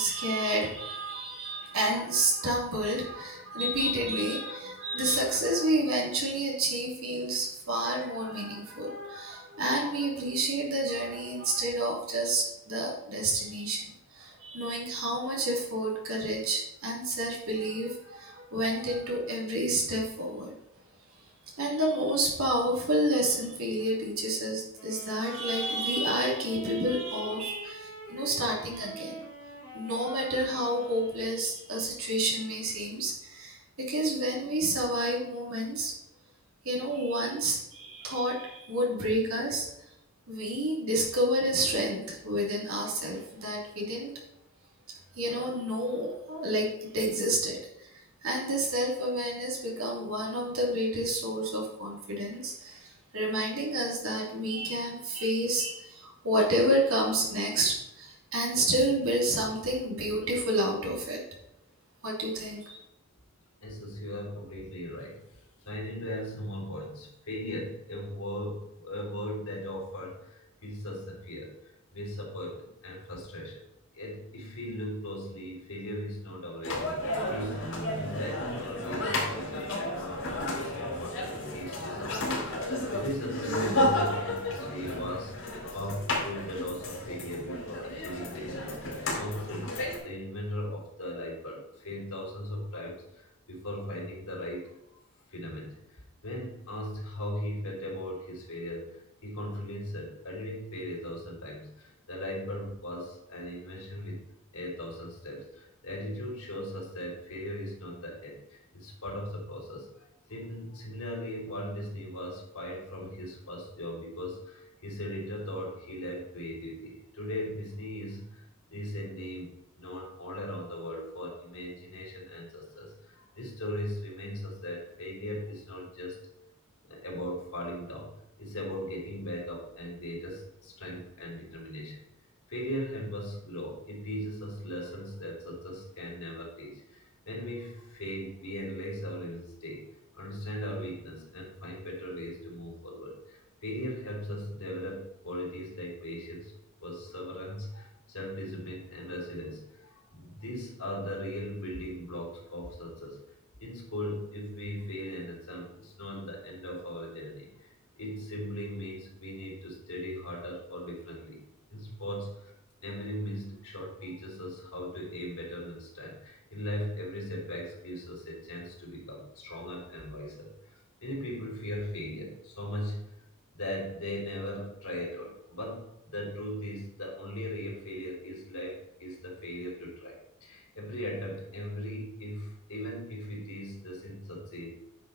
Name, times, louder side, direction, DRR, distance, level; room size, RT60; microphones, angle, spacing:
voice 1, 0.0-20.5 21.6-29.2 29.7-35.9 36.6-39.7 40.3-44.1 45.1-46.7 46.9-47.9 48.2-61.2 62.0-62.8, right 1 dB, 75° right, -2 dB, 3.2 m, -29 dB
sound 1, 24.7-31.3, right 2 dB, 10° right, 3.2 m, -45 dB
voice 2, 63.6-73.6 73.9-94.8 95.3-104.2 104.5-118.5 118.7-126.2 126.8-128.1 128.4-132.0 132.5-139.9 140.1-146.5 146.8-153.2 153.6-161.4 161.7-162.5 162.8-173.0 173.5-184.8, equal, 90° left, -3 dB, 3.7 m, -38 dB
sound 2, 76.6-90.0, left 1 dB, 65° left, 3.8 m, -32 dB
9.6 x 6.1 x 4.3 m, 0.87 s
head